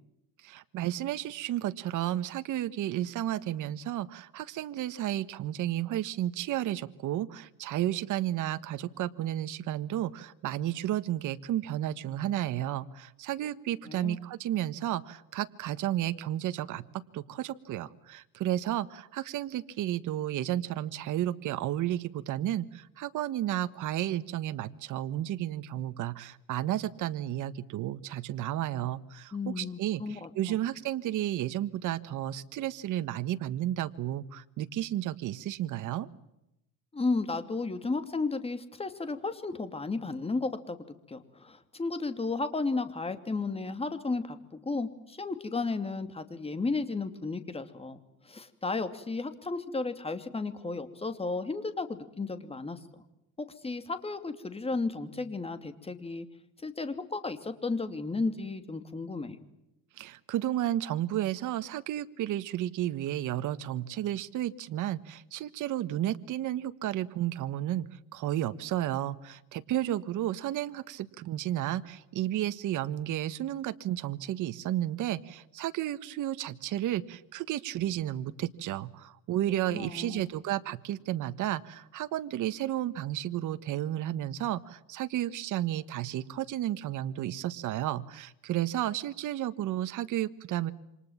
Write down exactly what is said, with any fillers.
말씀해 주신 것처럼 사교육이 일상화되면서 학생들 사이 경쟁이 훨씬 치열해졌고 자유시간이나 가족과 보내는 시간도 많이 줄어든 게 큰 변화 중 하나예요. 사교육비 부담이 네. 커지면서 각 가정의 경제적 압박도 커졌고요. 그래서 학생들끼리도 예전처럼 자유롭게 어울리기보다는 학원이나 과외 일정에 맞춰 움직이는 경우가 많아졌다는 이야기도 자주 나와요. 음 혹시 그런 것 같아. 요즘 학생들이 예전보다 더 스트레스를 많이 받는다고 느끼신 적이 있으신가요? 음 나도 요즘 학생들이 스트레스를 훨씬 더 많이 받는 것 같다고 느껴. 친구들도 학원이나 과외 때문에 하루 종일 바쁘고 시험 기간에는 다들 예민해지는 분위기라서 나 역시 학창 시절에 자유시간이 거의 없어서 힘들다고 느낀 적이 많았어. 혹시 사교육을 줄이려는 정책이나 대책이 실제로 효과가 있었던 적이 있는지 좀 궁금해. 그동안 정부에서 사교육비를 줄이기 위해 여러 정책을 시도했지만 실제로 눈에 띄는 효과를 본 경우는 거의 없어요. 대표적으로 선행학습 금지나 이비에스 연계 수능 같은 정책이 있었는데 사교육 수요 자체를 크게 줄이지는 못했죠. 오히려 입시 그렇구나. 제도가 바뀔 때마다 학원들이 새로운 방식으로 대응을 하면서 사교육 시장이 다시 커지는 경향도 있었어요. 그래서 실질적으로 사교육 부담을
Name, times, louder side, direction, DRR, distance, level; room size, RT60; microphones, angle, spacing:
voice 1, 0.4-16.8 17.1-36.1 60.0-90.7, right 13 dB, 55° right, 12 dB, 1.5 m, -32 dB
voice 2, 13.8-14.2 29.3-30.6 36.9-40.8 41.1-44.4 44.6-48.0 48.2-52.8 53.4-56.3 56.6-59.4 79.7-80.2, left 3 dB, 15° left, 9 dB, 2.8 m, -33 dB
28.5 x 26.0 x 7.4 m, 0.86 s
cardioid pair, 120°, 37 cm